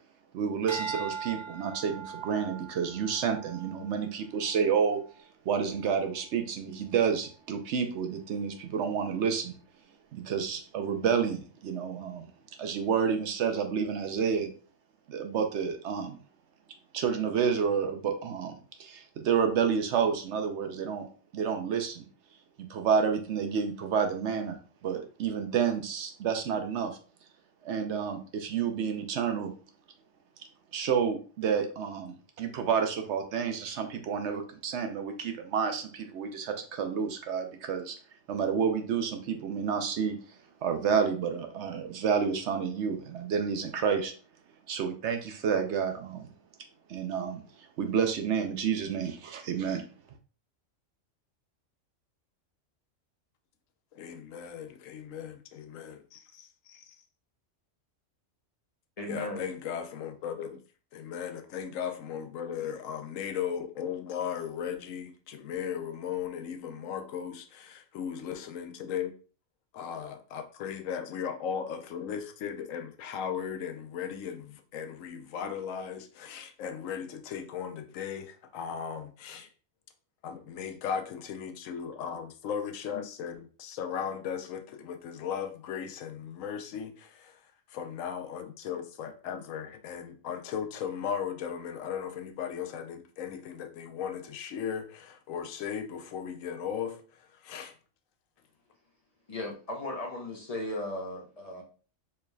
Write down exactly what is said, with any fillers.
We will listen to those people, not take them for granted because you sent them. You know, many people say, oh, why doesn't God ever speak to me? He does through people. The thing is, people don't want to listen because of rebellion. You know, um, as your word even says, I believe in Isaiah, about the um, children of Israel, um, that they're a rebellious host. In other words, they don't they don't listen. You provide everything they give. You provide the manna, but even then, that's not enough. And um, if you, being eternal, show that um, you provide us with all things, and some people are never content. But we keep in mind, some people we just have to cut loose, God, because no matter what we do, some people may not see our value, but our, our value is found in you, and identity is in Christ. So we thank you for that, God, um, and um, we bless your name in Jesus' name. Amen. Amen. Amen. Amen. Amen. Yeah, I thank God for my brother. Amen. I thank God for my brother um, Nato, Omar, Reggie, Jameer, Ramon, and even Marcos, who's listening today. Uh, I pray that we are all uplifted, empowered, and ready and and revitalized and ready to take on the day. Um, um, may God continue to um, flourish us and surround us with with His love, grace, and mercy from now until forever. And until tomorrow, gentlemen, I don't know if anybody else had anything that they wanted to share or say before we get off. Yeah, I want I wanted to say uh, uh,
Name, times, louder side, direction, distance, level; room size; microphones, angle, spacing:
voice 1, 0.3-5.0 5.5-9.5 10.1-12.3 12.6-14.5 15.1-16.2 16.9-18.5 18.8-21.1 21.3-22.1 22.6-24.6 24.8-27.0 27.6-29.5 30.7-38.0 38.3-40.2 40.6-44.1 44.7-46.3 46.9-47.4 47.8-49.8, right 6 dB, 65° right, 0.8 m, -29 dB
sound 1, 0.7-5.1 5.7-6.1, right 6 dB, 30° right, 0.6 m, -41 dB
voice 2, 53.9-57.0 59.1-60.6 60.9-69.1 69.7-79.5 80.2-97.7, left 8 dB, 80° left, 1.0 m, -37 dB
voice 3, 59.0-59.4 99.3-101.6, left 1 dB, 35° left, 0.7 m, -36 dB
4.5 x 3.2 x 2.2 m
omnidirectional pair, 1.4 m